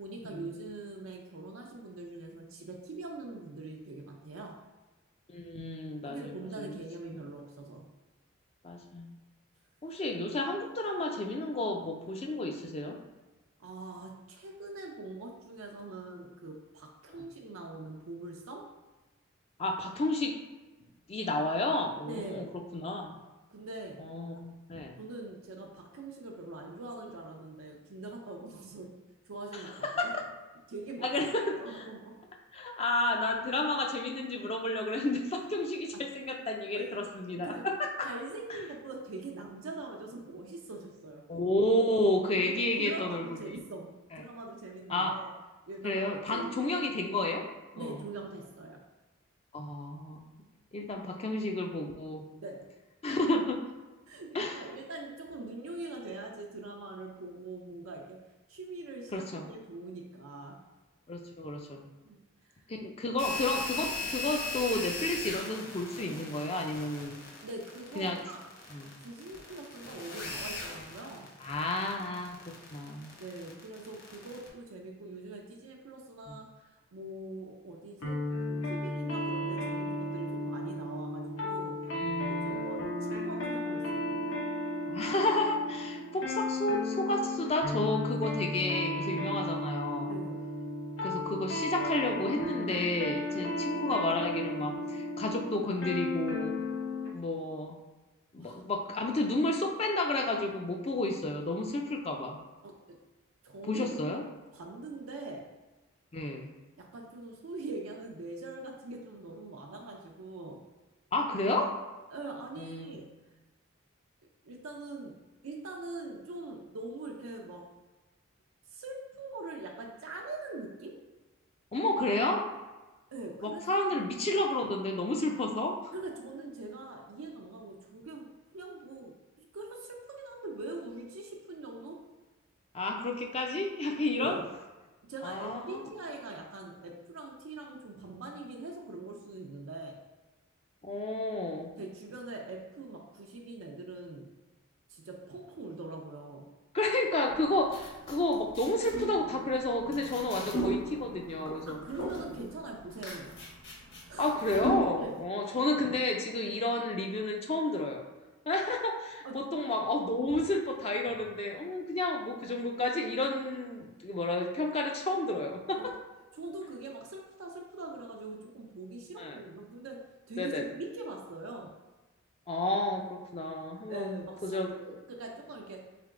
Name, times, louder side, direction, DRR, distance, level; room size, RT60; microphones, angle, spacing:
voice 1, 0.0-4.6 6.1-7.9 13.6-18.7 22.1-22.5 23.5-24.1 25.0-29.0 29.3-30.1 30.7-32.2 35.9-36.0 36.7-37.0 37.3-37.7 38.0-41.2 42.2-45.3 45.7-47.0 47.8-48.8 52.4-52.7 54.1-58.2 58.5-60.6 62.0-62.2 67.4-68.4 69.0-71.3 73.2-81.8 82.4-84.2 90.1-90.5 98.4-98.6 102.6-103.0 103.4-104.1 104.5-105.5 106.8-110.6 112.1-113.1 114.4-115.2 115.4-117.7 118.7-121.0 123.1-123.6 123.9-124.1 125.9-132.1 134.1-134.5 135.0-140.0 141.8-144.3 144.9-146.5 151.7-153.4 154.1-154.3 155.0-155.2 159.2-159.5 165.8-165.9 166.3-171.8 173.9-175.9, right 2 dB, 80° right, 1 dB, 0.5 m, -43 dB
voice 2, 5.3-6.8 7.1-7.2 8.6-9.1 9.8-13.0 19.6-20.3 21.1-22.4 22.7-23.2 24.0-25.0 29.5-30.3 31.0-31.9 32.5-38.1 41.3-43.6 44.1-44.2 44.9-45.2 45.8-47.4 47.7-47.9 49.5-50.3 50.7-52.2 53.0-53.6 54.3-54.6 59.1-59.5 61.1-61.9 62.7-67.2 68.0-68.2 68.7-68.9 71.4-73.1 76.3-76.4 81.9-82.7 84.9-90.1 91.0-96.6 97.1-97.8 98.3-102.4 103.7-104.2 106.1-106.5 111.1-111.7 112.6-112.9 121.7-122.4 123.4-125.9 132.7-134.3 135.2-135.9 140.8-141.7 146.7-151.8 154.2-158.0 158.5-165.8 169.2-169.4 170.4-170.6 172.5-174.8, left 2 dB, 30° left, 2 dB, 0.4 m, -31 dB
sound 1, 63.2-74.5, left 3 dB, 45° left, 0.9 m, -39 dB
sound 2, 78.0-97.1, left 1 dB, 75° left, 0.9 m, -34 dB
sound 3, 147.2-155.2, right 1 dB, 60° left, 1.3 m, -38 dB
3.8 x 3.4 x 3.7 m, 1.1 s
head